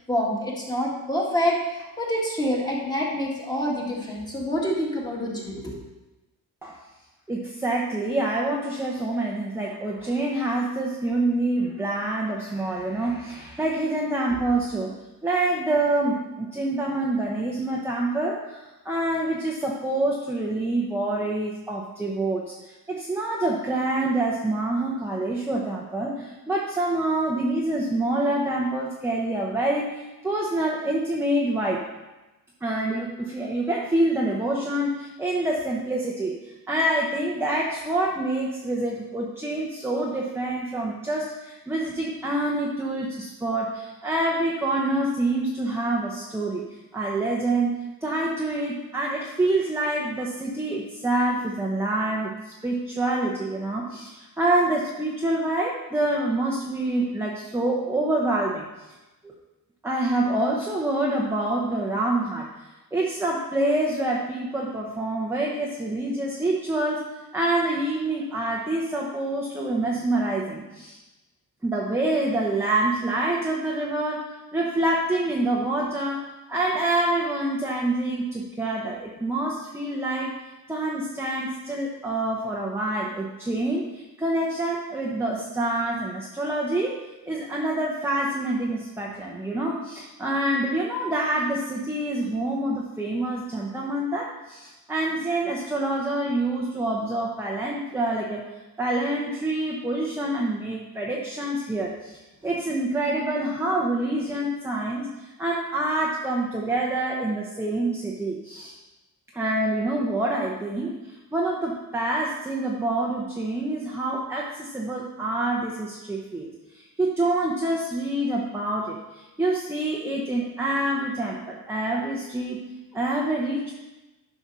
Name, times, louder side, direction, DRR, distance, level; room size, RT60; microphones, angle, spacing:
voice 1, 0.1-5.7, equal, 10° left, -3 dB, 1.9 m, -27 dB
voice 2, 7.3-14.9 15.2-31.8 32.6-36.4 36.7-46.6 46.9-47.7 48.0-58.7 59.2-59.3 59.8-62.5 62.9-67.1 67.3-71.0 71.6-76.2 76.5-80.4 80.7-87.0 87.3-98.4 98.8-108.7 109.3-122.7 122.9-123.7, right 2 dB, 5° right, -2 dB, 0.9 m, -26 dB
11.5 x 6.0 x 4.1 m, 1.1 s
wide cardioid pair, 155°, 37 cm